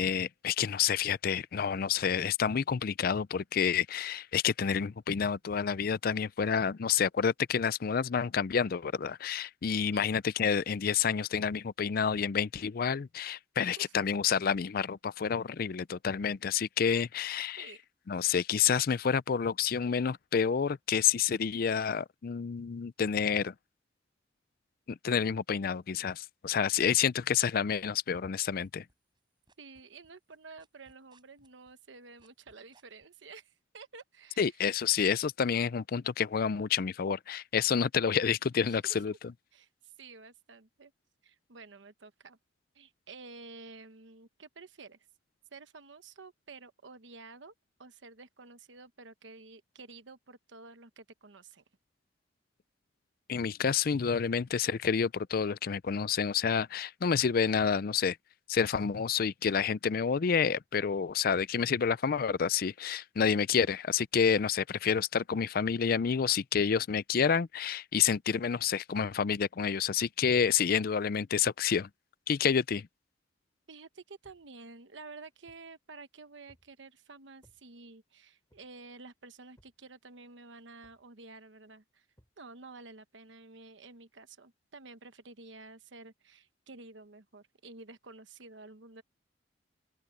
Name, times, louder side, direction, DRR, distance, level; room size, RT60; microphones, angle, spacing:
voice 1, 0.0-17.7 18.1-23.5 24.9-28.8 34.4-39.1 53.3-58.2 58.5-71.9 72.3-72.9, left 7 dB, 55° left, 0.4 m, -29 dB
voice 2, 13.6-14.0 17.6-17.8 29.6-34.5 38.6-39.2 39.5-40.9 41.2-42.4 42.7-45.0 45.5-47.5 47.8-51.6 73.7-82.1 82.4-89.0, right 3 dB, 90° right, 1.1 m, -51 dB
sound 1, 27.8-29.2 29.5-33.0, right 2 dB, 25° right, 7.7 m, -65 dB
sound 2, 74.2-74.5 75.1-75.7 76.5-76.8 77.4-77.7 78.5-78.8 79.6-79.8 80.8-81.1 82.2-82.4, equal, 15° left, 4.3 m, -66 dB
open air
head